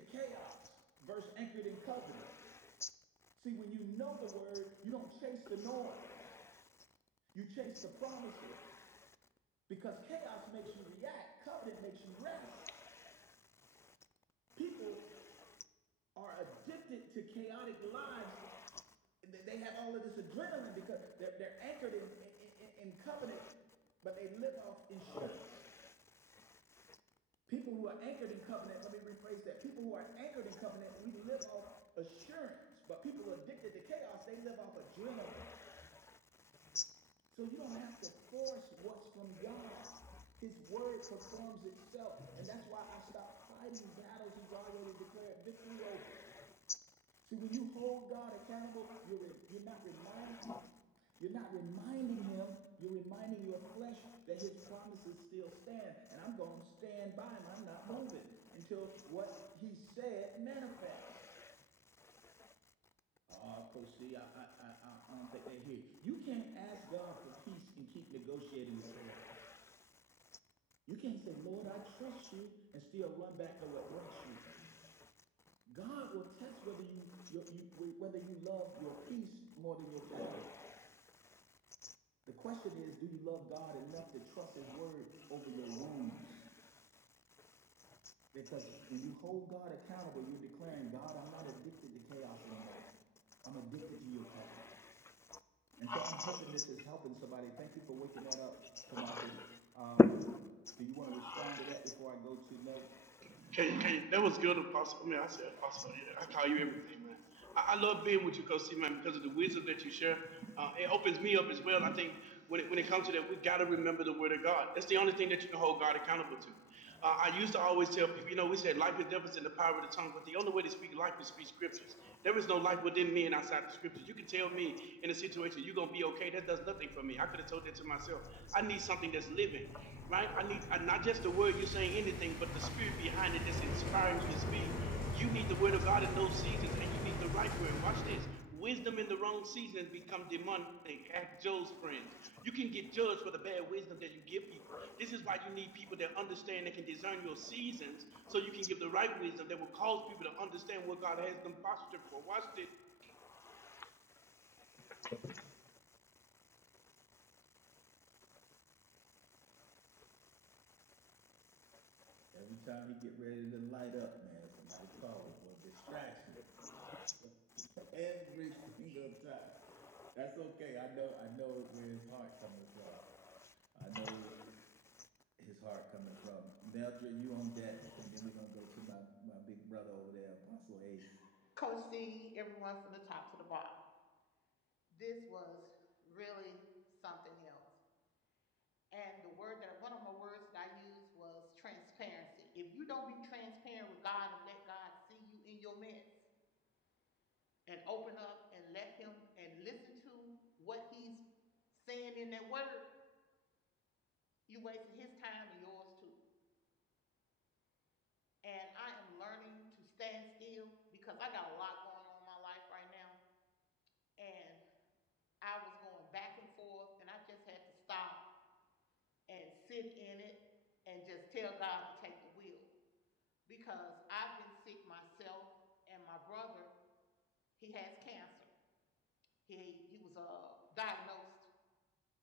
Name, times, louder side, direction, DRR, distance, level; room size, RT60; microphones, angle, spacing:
voice 1, 0.0-2.3 3.4-6.3 7.3-8.6 9.7-12.7 14.6-15.0 16.2-18.4 19.2-23.5 24.0-25.6 27.5-31.7 32.0-35.5 37.3-39.9 40.4-46.1 47.3-50.7 51.0-61.3 63.3-69.5 70.9-74.5 75.7-80.5 82.3-86.4 88.3-92.9 93.4-94.7 95.8-98.6 98.9-99.4 99.7-100.1 100.8-102.9 162.3-166.5 167.0-167.3 167.9-169.9 170.2-173.0 173.3-173.5 173.7-174.3 175.4-181.2, right 9 dB, 85° right, 3 dB, 0.5 m, -48 dB
voice 2, 2.5-2.9 6.4-6.6 8.8-9.0 12.8-13.2 15.4-15.5 18.7-18.8 25.1-25.4 25.8-25.9 35.4-35.5 35.7-36.0 36.7-36.8 40.1-40.2 46.7-46.8 50.2-50.7 61.4-61.5 69.1-69.7 74.5-74.9 80.1-80.7 81.8-81.9 92.5-92.9 94.3-95.4 95.9-96.3 99.0-99.3 100.0-100.1 100.7-100.8 101.2-101.8 107.4-107.6 117.0-117.1 134.6-134.7 135.1-135.2 144.7-145.0 148.3-148.4 153.1-153.9 154.8-155.5 164.7-165.0 165.7-166.0 166.6-167.1 167.6-167.7 170.0-170.1 173.0-173.5 173.9-174.1, left 3 dB, 15° left, 15 dB, 0.3 m, -41 dB
voice 3, 103.2-152.7 153.0-153.1, right 6 dB, 40° right, 10 dB, 0.6 m, -38 dB
Morphagene Carwash Reel, 126.4-138.2, left 2 dB, 45° left, 2.1 m, -42 dB
voice 4, 181.0-181.3 181.6-183.7 184.9-185.7 186.0-186.6 187.0-187.6 188.9-196.0 197.7-200.3 200.6-201.1 201.9-202.8 204.5-206.1 208.4-213.2 214.2-214.6 215.4-217.6 217.9-218.2 219.3-220.3 220.9-222.7 223.5-225.5 225.9-226.7 227.6-228.5 229.5-231.3, left 5 dB, 60° left, 7 dB, 1.0 m, -50 dB
8.6 x 6.1 x 4.4 m, 1.3 s
cardioid pair, 90°, 20 cm